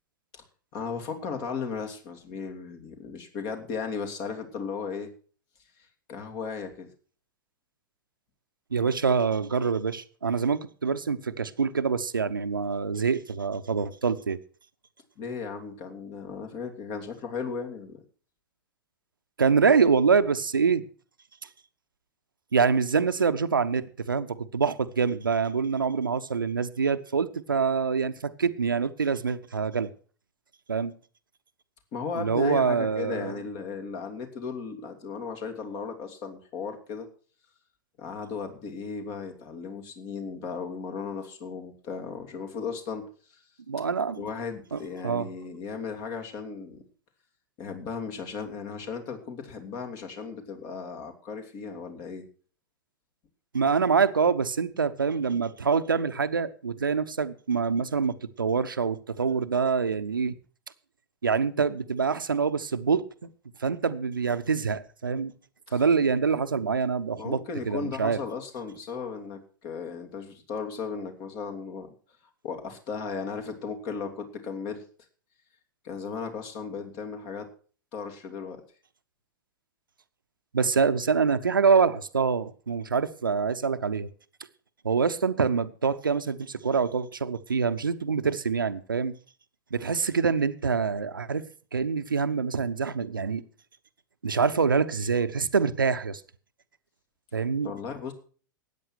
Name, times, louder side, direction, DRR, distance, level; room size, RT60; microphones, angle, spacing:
voice 1, 0.7-5.1 6.1-6.9 15.2-18.0 31.9-37.1 38.0-43.0 43.3-43.4 44.2-46.8 47.6-52.2 65.7-65.8 67.2-71.9 72.4-74.8 75.8-77.5 77.9-78.6 97.6-98.1, left 5 dB, 40° left, 5 dB, 2.9 m, -36 dB
voice 2, 8.7-14.4 19.4-20.8 22.5-29.9 30.7-30.9 32.2-33.4 43.7-44.2 44.7-45.3 53.5-60.4 61.2-63.0 63.6-65.3 65.7-67.4 67.7-68.2 80.5-84.1 84.8-89.1 89.7-93.4 94.2-96.2 97.3-97.7, right 5 dB, 75° right, 10 dB, 0.9 m, -25 dB
13.5 x 9.3 x 6.2 m, 0.41 s
figure-of-eight pair, 95°, 11 cm